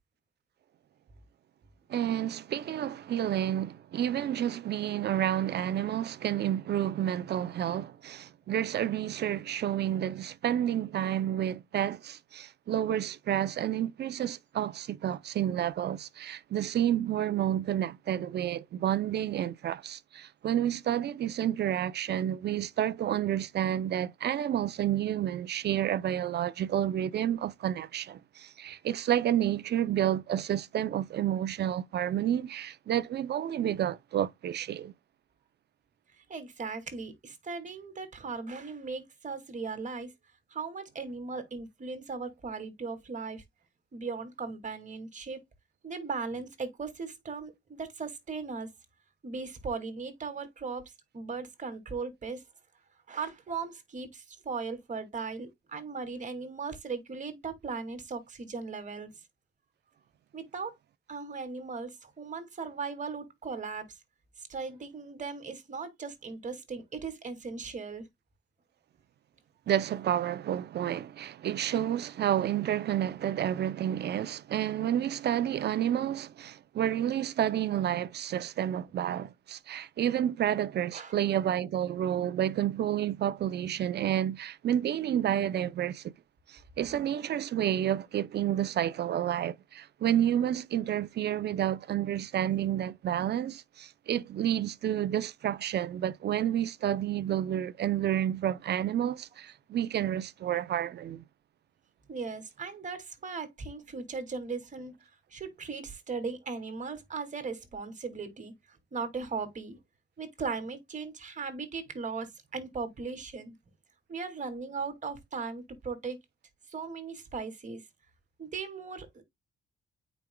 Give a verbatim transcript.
And speaking of healing, even just being around animals can improve mental health. There's a research showing that spending time with pets lowers stress and increases oxytocin levels, the same hormone connected with bonding and trust. When we study this interaction, we start to understand that animals and humans share a biological rhythm of connection. It's like a nature built a system of emotional harmony that we've only begun to appreciate. Exactly. Studying that harmony makes us realize how much animals influence our quality of life beyond companionship. They balance ecosystem that sustain us. Bees pollinate our crops, birds control pests, earthworms keep soil fertile, and marine animals regulate the planet's oxygen levels. Without uh, animals, human survival would collapse. Studying them is not just interesting, it is essential. That's a powerful point. It shows how interconnected everything is. And when we study animals, we're really studying life's system of balance. Even predators play a vital role by controlling population and maintaining biodiversity. It's a nature's way of keeping the cycle alive. When humans interfere without understanding that balance, it leads to destruction. But when we study the lear- and learn from animals, we can restore harmony. Yes, and that's why I think future generation should treat studying animals as a responsibility, not a hobby. With climate change, habitat loss, and population, we are running out of time to protect so many species. They more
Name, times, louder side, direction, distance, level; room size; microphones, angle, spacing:
voice 1, 1.9-34.9 69.7-86.1 86.5-101.2, right 11 dB, 55° right, 0.6 m, -30 dB
voice 2, 36.3-40.1 40.5-43.4 43.9-45.4 45.8-48.7 49.2-50.8 51.1-52.4 53.1-59.1 60.3-60.7 61.1-63.9 64.4-68.1 80.9-81.2 102.1-108.5 108.9-109.8 110.2-113.5 114.1-116.2 116.7-117.8 118.4-119.2, right 4 dB, 40° right, 2.4 m, -38 dB
9.0 x 5.2 x 2.2 m
cardioid pair, 90°, 20 cm